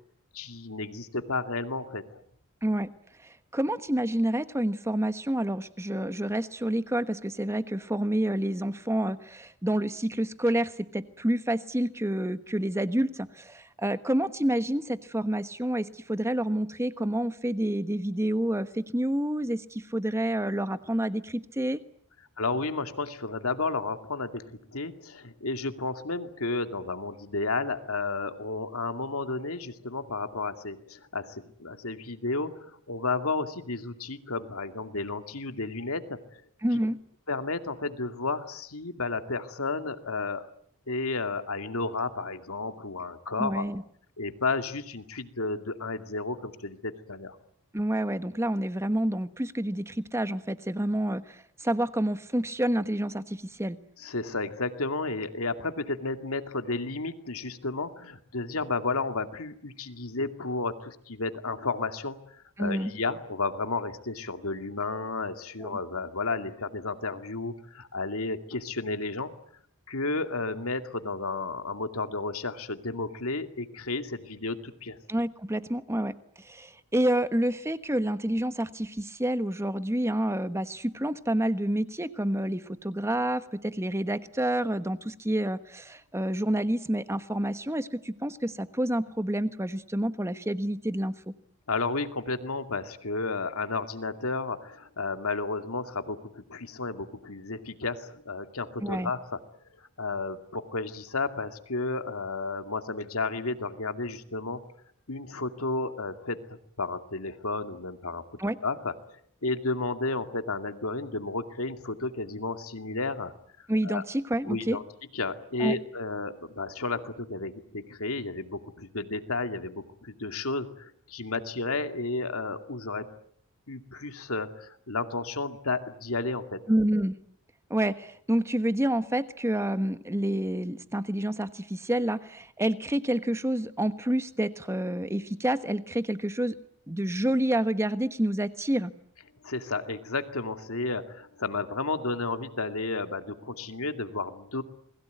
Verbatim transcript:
qui n'existe pas réellement, en fait. Ouais. Comment t'imaginerais, toi, une formation alors je je je reste sur l'école parce que c'est vrai que former, heu, les enfants, heu, dans le cycle scolaire, c'est peut-être plus facile que que les adultes. Heu, comment tu imagines cette formation? Est-ce qu'il faudrait leur montrer comment on fait des des vidéos, heu, fake news? Est-ce qu'il faudrait, heu, leur apprendre à décrypter? Alors oui, moi je pense qu'il faudrait d'abord leur apprendre à décrypter et je pense même que dans un monde idéal, heu, on à un moment donné, justement par rapport à ces à ces à ces vidéos, on va avoir aussi des outils comme par exemple des lentilles ou des lunettes Mmh qui mh. permettent en fait de voir si, bah, la personne, heu, est, heu, a une aura par exemple ou a un corps Ouais. et pas juste une suite de de un et de zéro comme je te disais tout à l'heure. Ouais, ouais, donc là, on est vraiment dans plus que du décryptage, en fait. C'est vraiment, heu, savoir comment fonctionne l'intelligence artificielle. C'est ça exactement et et après peut-être mettre mettre des limites justement, de se dire: «Bah, voilà, on va plus utiliser pour tout ce qui va être information, heu, Mmh. l'I A. On va vraiment rester sur de l'humain, sur, heu, bah, voilà, aller faire des interviews, aller questionner les gens», que, heu, mettre dans un un moteur de recherche des mots clés et créer cette vidéo de toutes pièces. Ouais, complètement, ouais, ouais et heu, le fait que l'intelligence artificielle aujourd'hui, hein, heu, bah, supplante pas mal de métiers comme, heu, les photographes, peut-être les rédacteurs, heu, dans tout ce qui est, heu heu, journalisme et information. Est-ce que tu penses que ça pose un problème, toi, justement, pour la fiabilité de l'info? Alors oui, complètement, parce que, heu, un ordinateur, heu, malheureusement sera beaucoup plus puissant et beaucoup plus efficace, heu, qu'un Ouais. photographe. Heu, pourquoi je dis ça? Parce que, heu, moi ça m'est déjà arrivé de regarder justement une photo, heu, faite par un téléphone ou même par un Ouais. photographe et demander en fait à un algorithme de me recréer une photo quasiment similaire, Oui, identique, ouais, ou OK. identique et Ouais. heu, bah, sur la photo qui avait été créée, il y avait beaucoup plus de détails, il y avait beaucoup plus de choses qui m'attiraient et heu, où j'aurais eu plus, heu, l'intention d'a d'y aller en fait. Mmh mh. Ouais, donc tu veux dire en fait que, hem, les cette intelligence artificielle-là, elle crée quelque chose en plus d'être, heu, efficace, elle crée quelque chose de joli à regarder qui nous attire? C'est ça, exactement. C'est, heu, ça m'a vraiment donné envie d'aller, heu, bah, de continuer, de voir d'autres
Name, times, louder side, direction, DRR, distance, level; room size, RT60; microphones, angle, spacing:
voice 1, 0.3-2.2 22.4-36.4 37.3-40.5 40.9-43.6 44.2-47.4 54.0-62.2 62.6-69.3 69.9-75.0 91.7-99.4 100.0-104.6 105.1-108.2 108.6-113.3 113.8-114.0 114.5-114.8 115.1-123.1 123.7-126.6 139.4-144.6, left 3 dB, 80° left, 8 dB, 2.4 m, -32 dB
voice 2, 3.2-21.8 36.6-37.0 43.4-43.8 47.7-53.8 62.6-62.9 65.6-65.8 75.1-91.3 98.8-99.1 108.4-108.6 113.7-114.8 115.6-115.8 126.7-127.2 127.7-136.5 136.9-138.9, right 1 dB, 10° right, 12 dB, 1.2 m, -28 dB
29.0 x 21.0 x 9.4 m, 0.66 s
head